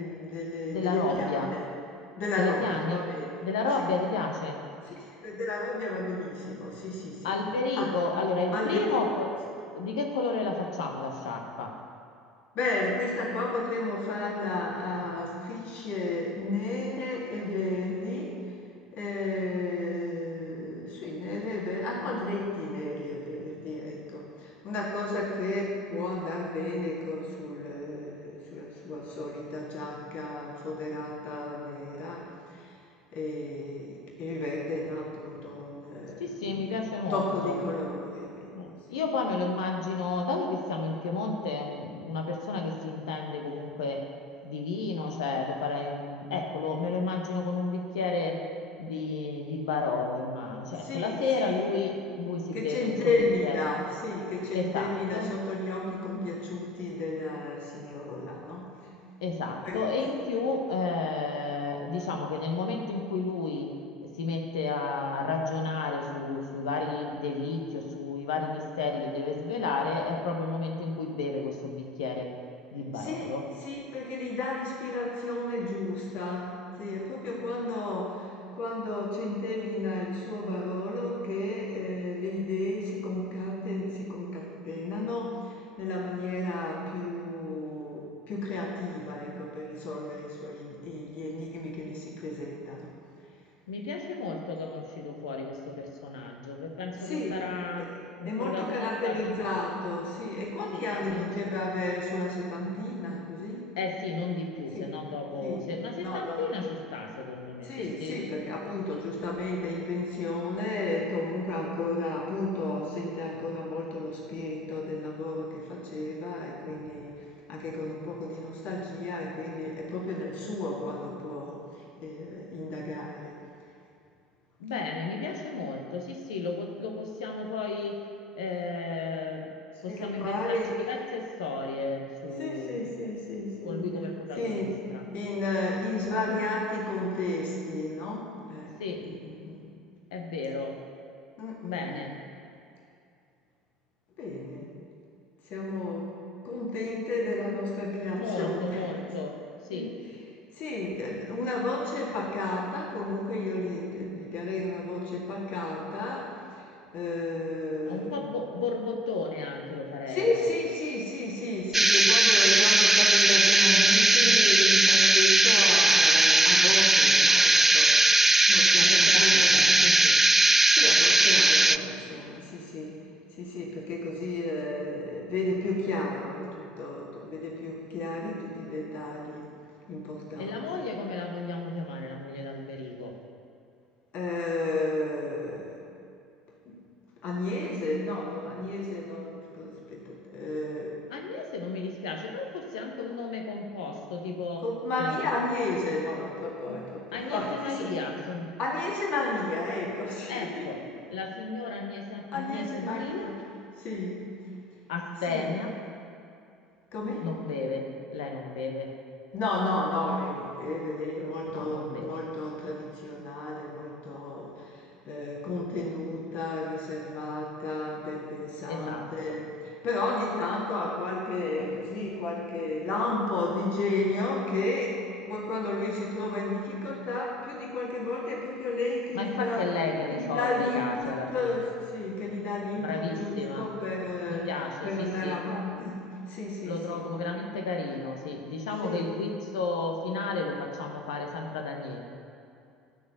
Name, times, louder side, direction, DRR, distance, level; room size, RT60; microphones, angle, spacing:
voice 1, 0.0-1.7 2.2-3.4 5.0-7.4 7.8-7.9 8.5-9.3 12.6-18.4 18.9-32.7 33.1-36.8 37.1-39.0 50.8-51.7 52.5-58.8 59.5-59.8 73.0-73.3 73.6-92.9 96.9-97.4 97.8-103.7 104.7-104.9 105.4-105.6 106.0-106.4 107.6-123.4 129.9-130.8 132.4-133.9 134.4-134.8 135.1-138.7 139.0-139.7 141.4-142.1 144.2-144.7 145.5-146.1 146.4-149.0 149.7-149.9 150.5-156.7 156.9-158.3 160.1-168.0 168.5-169.9 170.7-172.9 173.3-179.5 179.9-180.8 184.1-185.8 186.7-186.8 187.2-191.0 194.6-198.0 198.6-200.9 202.3-203.3 203.8-204.2 205.3-205.5 206.9-207.3 209.3-229.6 230.1-234.5 234.8-237.0 238.8-239.1, left 2 dB, 50° left, -2 dB, 2.0 m, -33 dB
voice 2, 0.7-1.5 2.4-3.0 3.4-4.6 7.2-9.3 9.7-11.7 36.2-37.5 38.5-44.0 44.4-48.4 48.8-53.6 54.5-55.3 59.2-63.7 64.0-72.3 72.7-73.4 93.7-97.9 98.2-99.2 100.7-101.5 103.8-108.2 124.6-128.0 128.3-129.6 129.8-132.8 133.6-135.0 138.8-139.0 140.1-140.8 141.6-142.1 148.2-149.4 149.7-149.9 157.9-160.5 168.7-170.2 180.4-183.1 191.1-194.6 195.0-195.3 196.7-196.8 197.1-198.5 200.3-200.8 201.1-203.3 204.9-205.7 207.2-208.9 211.5-212.1 218.7-219.4 229.1-231.7 232.8-233.7 234.3-235.4 236.6-242.0, left 4 dB, 70° left, 3 dB, 1.1 m, -32 dB
sound 1, 161.7-171.8, right 2 dB, 10° right, 0.3 m, -19 dB
11.0 x 6.3 x 6.9 m, 2.5 s
figure-of-eight pair, 60°, 4 cm